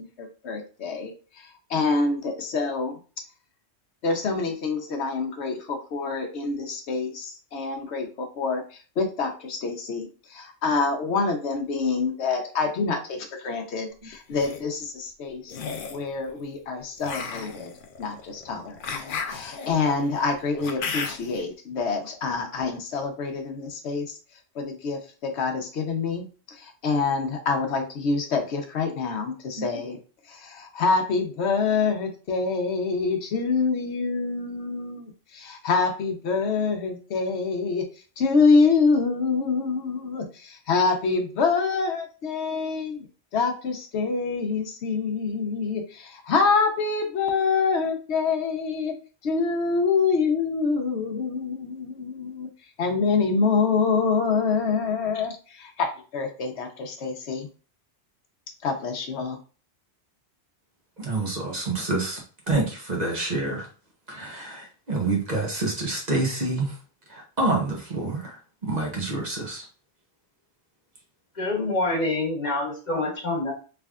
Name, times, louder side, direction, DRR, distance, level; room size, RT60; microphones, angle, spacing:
voice 1, 0.0-3.0 4.0-15.6 15.9-17.7 18.0-24.2 24.5-30.0 30.3-37.8 38.2-43.1 43.3-48.9 49.2-52.5 52.8-55.9 56.1-57.5 58.6-59.4, left 4 dB, 75° left, 4 dB, 1.0 m, -26 dB
sound 1, 14.1-14.6 15.5-16.0 17.0-21.4, left 5 dB, 60° left, 0.6 m, -34 dB
voice 2, 61.0-63.7 64.1-66.8 67.1-69.6, right 2 dB, 40° right, -1 dB, 1.0 m, -27 dB
voice 3, 71.4-73.5, left 2 dB, 40° left, -1 dB, 1.1 m, -26 dB
3.4 x 3.3 x 2.3 m, 0.37 s
omnidirectional pair, 1.1 m